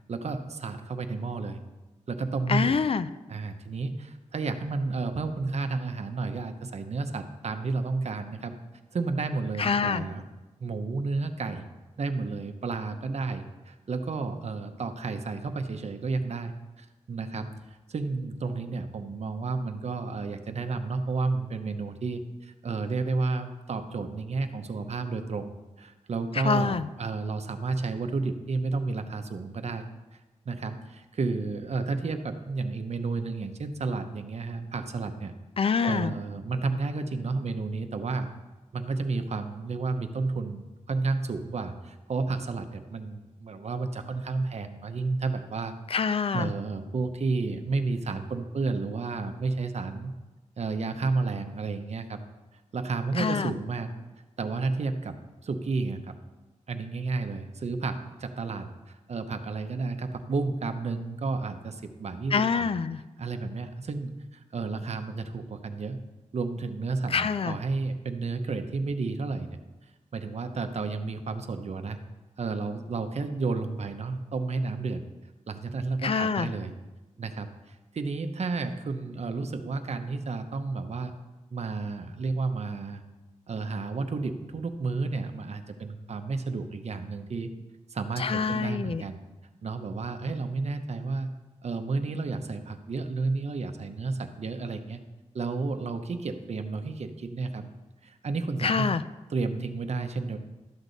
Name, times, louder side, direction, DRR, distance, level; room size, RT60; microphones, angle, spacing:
voice 1, 0.1-1.6 2.1-2.8 3.3-8.6 8.9-10.2 10.6-11.6 12.0-29.9 30.5-35.3 35.8-38.3 38.7-45.7 46.3-50.1 50.6-52.2 52.5-53.9 54.4-55.2 55.4-56.2 56.7-62.7 63.2-66.0 66.3-69.5 70.1-72.0 72.4-75.0 75.5-76.7 77.2-81.1 81.5-83.0 83.5-87.5 87.9-89.2 89.6-91.3 91.6-95.0 95.3-97.7 98.0-98.9 99.3-100.4, right 3 dB, 60° right, 7 dB, 0.8 m, -31 dB
voice 2, 2.5-3.1 9.6-10.1 26.4-26.9 35.6-36.1 45.9-46.5 53.2-53.5 62.3-63.0 67.1-67.6 76.0-76.5 88.2-89.0 98.6-99.0, left 5 dB, 50° left, 13 dB, 0.4 m, -26 dB
12.5 x 8.1 x 4.0 m, 1.1 s
wide cardioid pair, 145°, 13 cm